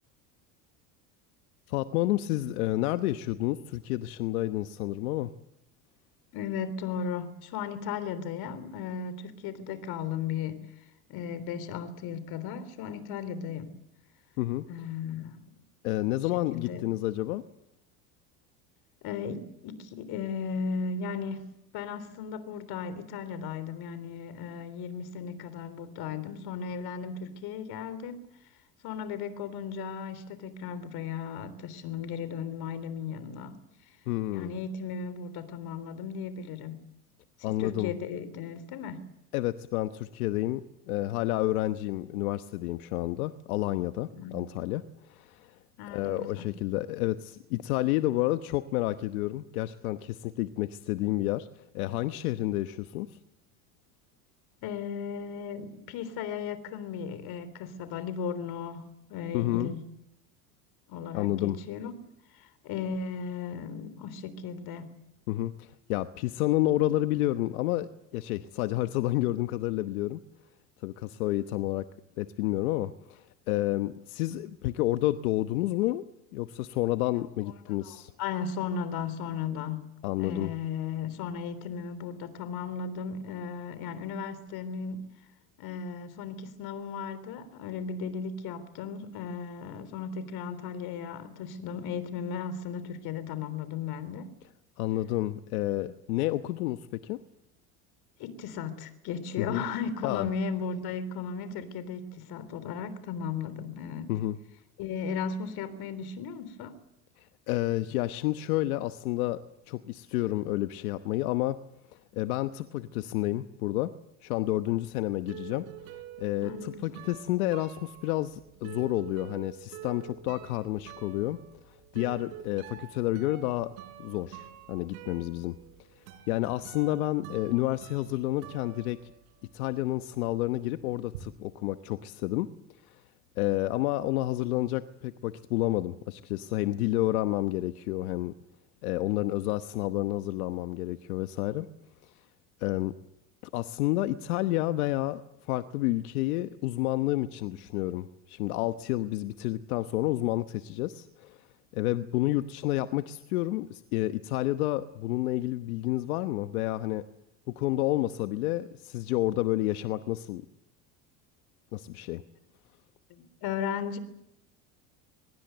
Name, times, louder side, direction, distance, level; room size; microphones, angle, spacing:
voice 1, 1.7-5.3 14.4-14.6 15.8-17.4 34.1-34.5 37.4-38.0 39.3-44.8 45.1-45.5 45.9-53.2 59.3-59.7 61.1-61.6 65.3-70.2 70.8-71.9 72.2-76.0 76.3-78.1 80.0-80.5 94.8-97.2 99.4-99.6 100.0-100.3 104.1-104.4 107.2-111.6 112.1-113.9 114.2-115.7 116.2-121.4 121.9-123.7 124.0-125.5 126.3-129.1 129.5-132.5 132.9-133.0 133.4-138.3 138.8-141.7 142.0-142.1 142.6-142.9 143.5-151.4 151.7-157.1 157.5-160.4 161.7-162.2, left 16 dB, 85° left, 1.1 m, -30 dB
voice 2, 6.3-10.6 11.1-13.7 14.7-15.4 16.3-16.8 19.0-28.2 28.8-33.6 34.3-36.8 37.4-39.1 44.1-44.4 45.8-46.5 54.6-59.8 60.9-61.9 62.3-64.9 77.8-79.8 80.2-85.1 85.6-94.3 98.2-104.1 104.8-106.7 116.4-117.0 163.1-164.0, left 6 dB, 60° left, 3.6 m, -36 dB
sound 1, 114.7-129.5 129.8-131.2, right 10 dB, 80° right, 5.0 m, -47 dB
23.5 x 21.5 x 7.9 m
supercardioid pair, 105°, 42 cm